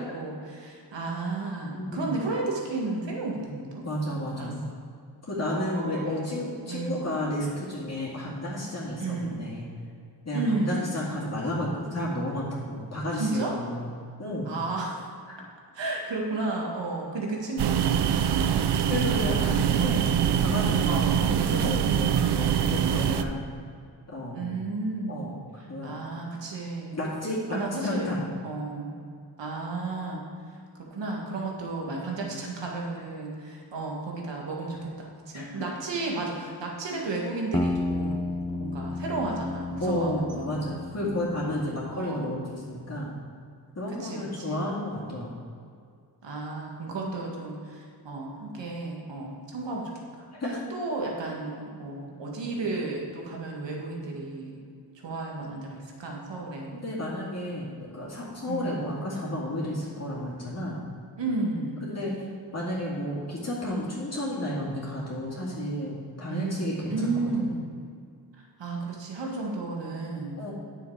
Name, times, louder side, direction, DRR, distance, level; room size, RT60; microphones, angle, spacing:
voice 1, 0.0-3.8 4.4-4.5 5.4-7.0 9.0-9.4 10.3-10.9 13.2-13.5 14.5-15.0 15.7-18.1 20.8-21.3 24.3-25.3 25.8-27.0 27.5-28.1 28.4-28.9 29.4-30.3 30.9-38.2 38.5-40.5 41.9-42.4 44.0-44.6 46.2-50.3 50.7-54.6 55.0-56.8 58.4-58.8 61.2-61.8 66.3-67.6 68.6-70.5, right 3 dB, 90° right, -1 dB, 1.9 m, -33 dB
voice 2, 1.7-2.1 3.8-4.6 5.3-9.7 10.2-13.8 14.2-14.5 18.9-20.1 20.4-23.5 24.1-24.5 25.1-25.3 25.7-25.9 26.9-28.2 35.3-35.7 39.8-43.1 43.8-45.3 46.9-47.3 50.3-50.6 56.7-60.8 61.9-62.1 62.5-67.1 67.4-67.6 70.4-70.5, left 1 dB, 35° left, -6 dB, 2.1 m, -32 dB
sound 1, 17.6-23.2, right 8 dB, 70° right, 0.5 m, -24 dB
sound 2, 37.5-42.2, left 2 dB, 10° left, 0.5 m, -32 dB
9.7 x 6.9 x 4.8 m, 2.3 s
wide cardioid pair, 130°, 42 cm